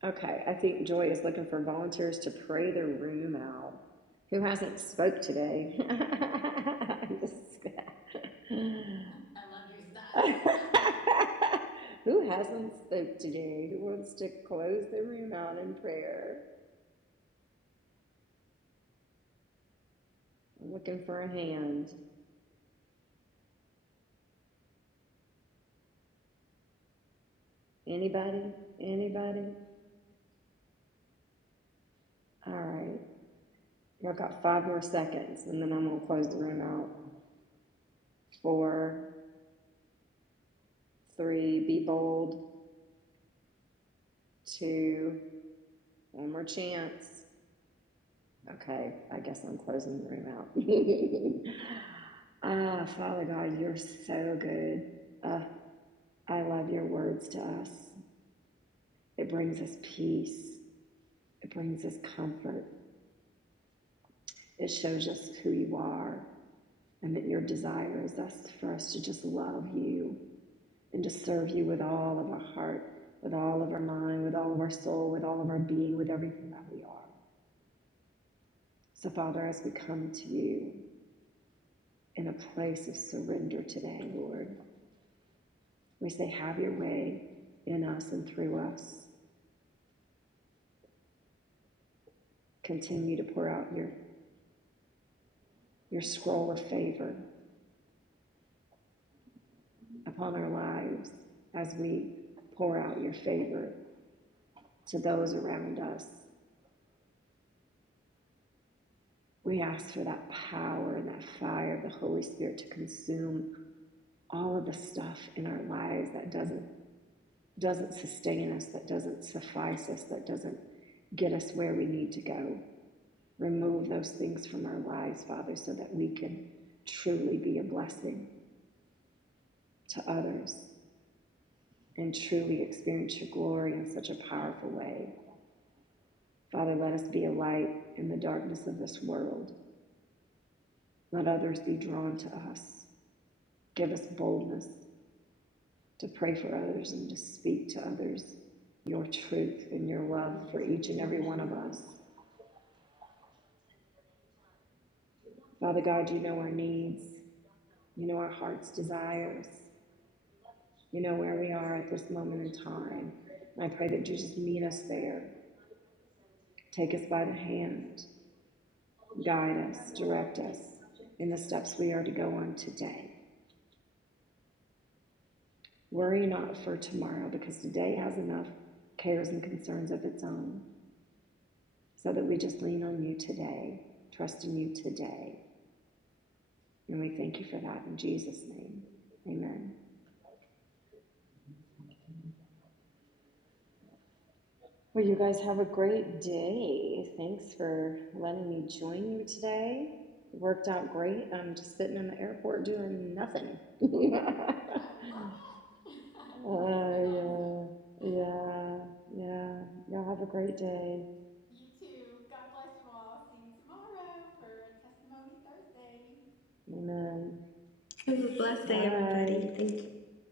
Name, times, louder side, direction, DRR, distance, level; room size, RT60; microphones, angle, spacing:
voice 1, 0.0-3.8 4.3-7.3 7.6-7.7 8.1-9.1 10.1-16.4 20.6-22.0 27.9-29.5 32.4-33.0 34.0-37.0 38.4-39.1 41.2-42.4 44.5-45.2 46.1-46.9 48.4-54.9 55.2-55.5 56.3-57.8 59.2-60.4 61.5-62.6 64.4-66.2 67.0-70.2 70.9-72.8 73.2-77.1 79.0-80.8 82.1-84.6 86.0-87.2 87.7-89.0 92.6-93.9 95.9-97.3 99.9-101.1 101.5-102.1 102.6-103.7 104.9-106.1 109.4-113.4 114.3-116.6 117.6-120.6 120.8-122.6 123.4-126.4 126.9-128.3 129.9-130.6 131.9-135.4 136.5-137.7 138.0-139.5 141.1-142.7 143.8-144.6 146.0-148.2 148.9-151.9 152.4-152.5 155.2-157.0 158.0-159.5 160.4-160.5 160.9-165.3 166.7-168.1 169.1-173.1 175.9-178.5 179.0-180.6 182.0-183.8 184.1-185.4 186.9-188.8 189.2-189.7 190.2-190.4 191.5-192.3 194.9-199.9 200.3-205.3 206.4-207.7 208.0-211.0 216.7-217.4 218.7-219.5, right 1 dB, 25° right, 9 dB, 1.2 m, -34 dB
voice 2, 8.7-10.9 195.2-195.5 204.8-207.5 208.0-208.1 211.5-216.3, left 1 dB, 25° left, -2 dB, 6.1 m, -51 dB
voice 3, 218.1-219.9, left 1 dB, 80° left, 6 dB, 2.2 m, -32 dB
24.5 x 19.0 x 5.8 m, 1.4 s
head